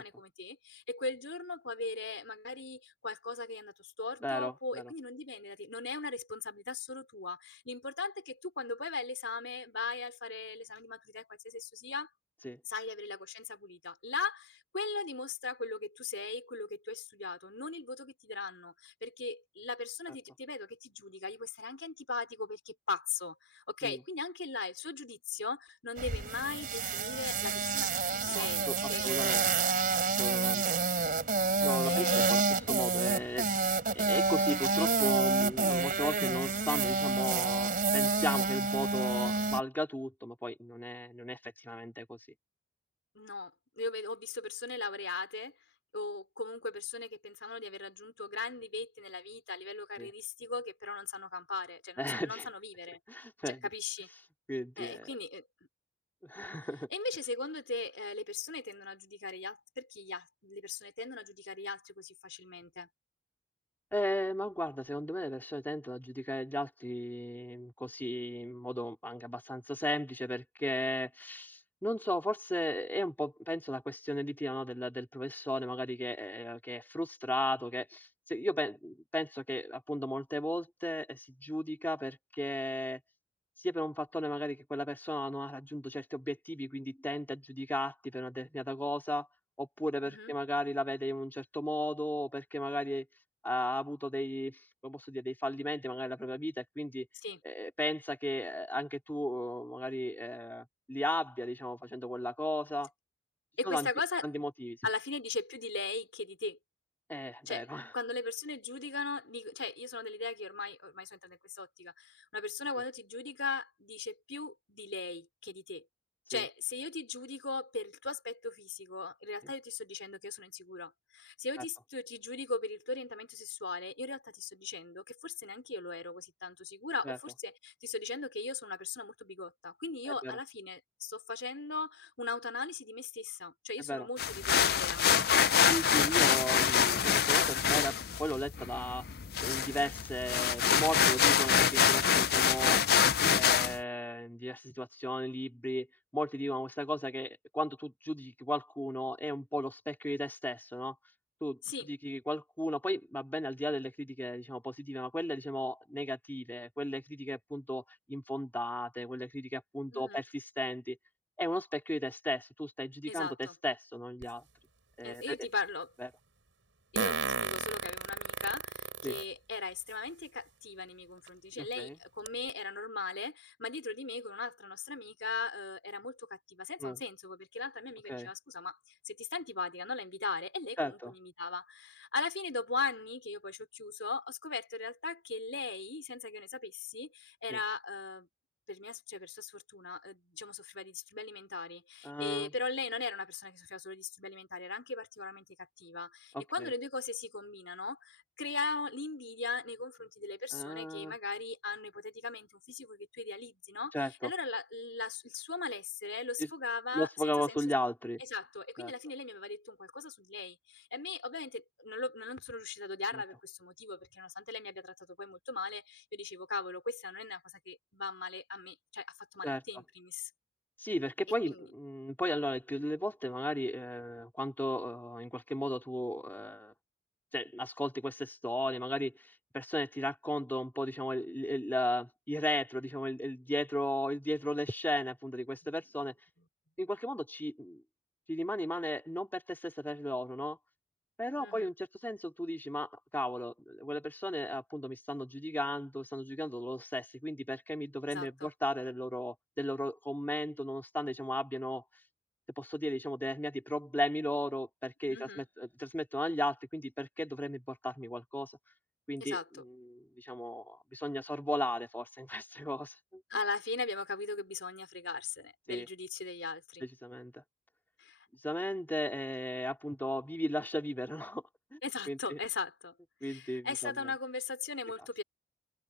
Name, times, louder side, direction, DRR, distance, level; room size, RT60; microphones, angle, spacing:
voice 1, 0.0-12.1 12.7-29.4 31.8-32.3 32.6-32.7 43.1-45.5 45.9-53.0 53.5-54.1 54.8-55.4 56.9-62.9 90.1-90.3 97.2-97.4 103.6-104.5 104.8-106.6 107.5-107.7 107.9-115.8 116.3-135.0 151.6-151.9 159.9-160.2 163.1-163.5 165.0-165.9 166.9-178.8 179.1-188.3 188.7-204.0 204.2-207.6 208.2-219.1 219.3-220.3 221.4-221.6 241.4-241.7 248.1-248.5 255.1-255.4 259.2-259.5 263.3-266.8 268.0-268.3 271.8-272.9 273.2-275.2, left 4 dB, 80° left, 4.3 m, -39 dB
voice 2, 4.2-4.9 12.4-12.6 23.8-24.0 28.3-28.7 29.0-29.6 30.2-30.7 31.6-32.4 32.7-42.2 50.0-50.1 52.0-52.5 53.1-53.6 54.5-55.2 56.2-56.9 63.9-83.0 83.6-89.3 89.6-93.1 93.4-97.1 97.4-102.9 103.7-103.9 104.2-104.8 107.1-107.9 116.3-116.4 127.0-127.2 130.2-130.4 133.8-134.1 135.6-139.0 139.4-143.0 143.3-145.9 146.1-151.0 151.4-151.6 151.9-157.8 158.1-161.0 161.4-164.5 165.0-165.5 166.0-166.1 169.0-169.1 171.6-172.0 176.8-177.0 178.1-178.3 180.8-181.1 187.5-187.6 192.0-192.5 196.3-196.7 200.5-201.2 203.9-204.3 206.4-206.5 206.9-208.2 208.8-208.9 213.1-213.2 219.4-219.6 220.8-226.7 227.3-236.1 236.8-237.8 238.3-240.6 241.2-251.8 252.6-258.6 259.1-259.4 259.9-263.2 265.7-265.9 266.8-267.4 268.4-271.4 271.7-271.8 272.1-272.4 273.2-273.9, left 1 dB, 10° left, 4.0 m, -36 dB
Fly Trapped, 26.0-39.6, right 4 dB, 45° right, 3.9 m, -29 dB
sound 1, 134.2-143.8, left 8 dB, 55° left, 0.6 m, -26 dB
Fart, 164.2-164.3 167.0-169.2 169.9-170.0 171.3-171.4 171.7-171.8 172.3-172.5, right 4 dB, 90° right, 7.9 m, -34 dB
open air
head